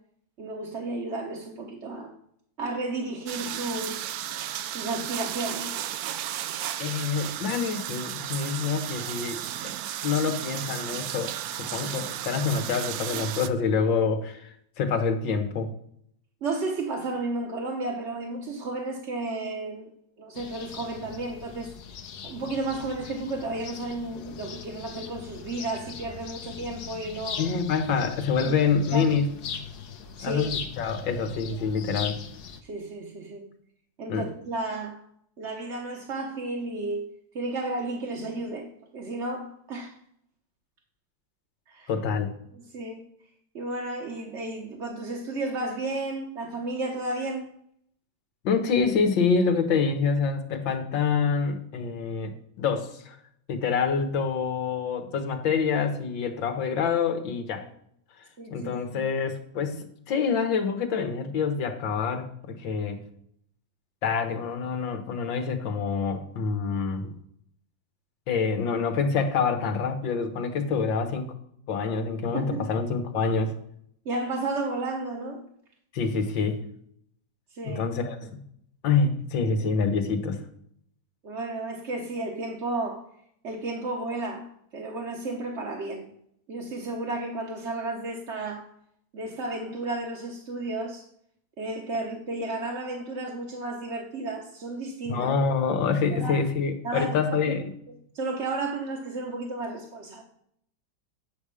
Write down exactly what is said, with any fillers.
y me gustaría ayudarles un poquito a, a redirigir sus, sus aspiraciones. Eh, vale, pues supongo que si no lo piensan mucho, supongo que esperan demasiado que pasen las cosas y luego se pasó el tiempo. No sé si pasa lo mismo en Colombia, pero hay muchos jóvenes que, no sé, tú eres joven también, entonces un poquito más jóvenes que tú que todavía no saben lo que quieren hacer con sus vidas y pierden mucho tiempo y no... Sí, pasa, se vuelven ninis. Sí. Eso sí, sí, literal. Sí, sí, sí, sí. Entonces mm. la, la vida no es fácil y tiene que haber alguien que les ayude, porque si no... Total. Sí. Y bueno, y, y con tus estudios vas bien, la familia toda bien. Mm, Sí, sí, sí, lo que te dije, o sea, te faltan eh, dos, literal, do- dos materias y el trabajo de grado y ya. Sí, sí. Entonces, pues sí, dale un poquito de nervios de acabar, porque dale, uno no, no, uno no dice como, mm, eh, no, no pensé acabar tan rápido, se supone que esto duraba cinco años, ¿en qué momento pasaron cinco años? Y han pasado volando, ¿no? Sí, sí, sí. Sí. Entonces, ay, sí, sí, sí, nerviositos. Bueno, es que sí, el tiempo, el tiempo vuela, pero bueno, siempre para bien. Yo estoy segura que cuando salgas de esta, de esta aventura de los estudios, eh, te, te llegarán aventuras mucho más divertidas, son distintas. No, sí, sí, Cada, sí. cada Ahorita estoy. estoy, Solo que ahora tendrás que ser un poquito más responsable.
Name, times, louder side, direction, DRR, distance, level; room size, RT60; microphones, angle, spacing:
voice 1, 0.4-2.1 2.6-4.2 4.7-5.7 16.4-19.9 20.2-21.7 22.2-27.4 28.4-28.5 28.9-29.2 30.2-30.5 32.6-33.5 34.0-35.0 35.4-38.7 38.9-40.0 41.7-41.9 42.5-43.0 43.5-47.4 58.4-59.1 72.3-72.6 74.0-75.4 77.5-77.9 81.2-83.1 83.4-86.1 86.5-88.7 89.1-91.0 91.6-95.3 96.1-96.4 96.8-97.5 98.1-100.2, right 2 dB, 45° right, 0 dB, 1.2 m, -33 dB
sound 1, 3.3-13.5, right 11 dB, 70° right, 0.9 m, -34 dB
voice 2, 6.8-9.4 10.0-14.5 14.8-15.7 27.4-29.3 30.2-32.2 34.1-34.3 41.9-42.3 48.4-53.2 53.5-57.7 58.5-63.0 64.0-67.1 68.3-71.3 71.7-73.5 75.9-76.6 77.6-78.3 78.8-80.4 95.1-97.7, left 5 dB, 90° left, 6 dB, 1.9 m, -26 dB
sound 2, 20.3-32.6, left 7 dB, 65° left, 1.3 m, -40 dB
9.6 x 4.9 x 6.9 m, 0.69 s
omnidirectional pair, 2.0 m